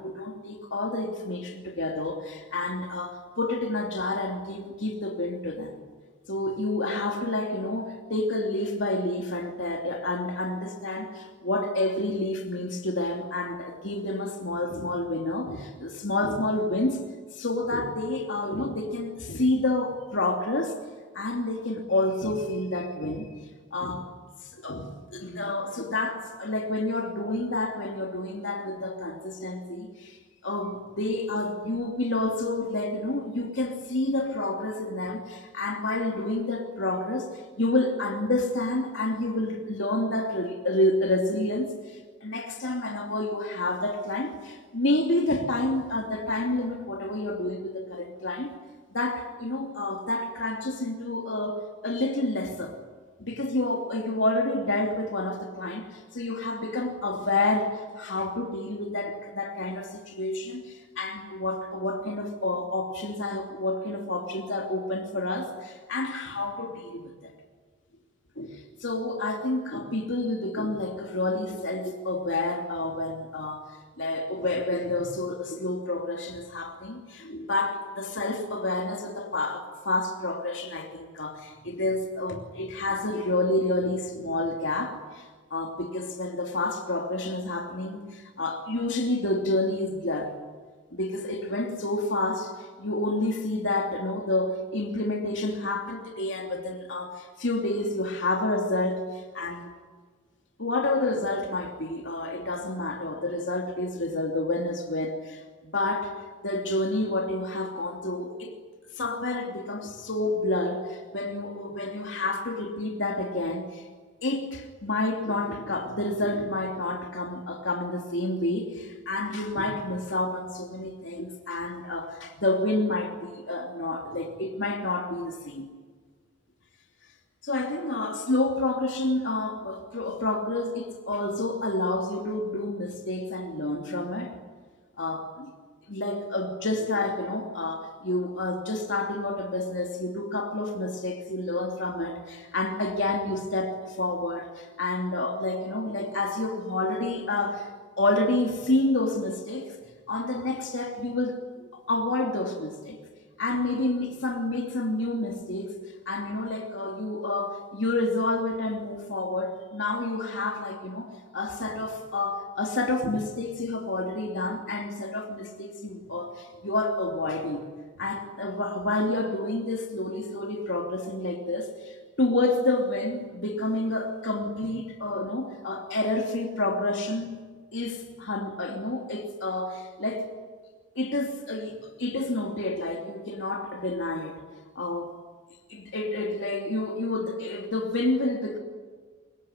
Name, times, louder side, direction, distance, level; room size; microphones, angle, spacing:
voice 1, 0.0-5.8 6.3-17.0 17.3-20.8 21.1-23.3 23.7-24.1 24.4-48.5 48.9-52.8 53.2-67.3 68.4-73.7 74.0-90.4 90.9-99.7 100.6-106.2 106.4-108.6 108.9-113.9 114.2-125.7 127.4-134.3 135.0-135.5 135.9-147.7 148.0-149.8 150.1-153.0 153.4-161.1 161.3-167.6 168.0-177.3 177.7-180.3 180.9-184.4 184.7-185.1 185.7-188.6, left 2 dB, 70° left, 2.9 m, -29 dB
25.0 x 23.0 x 9.9 m
head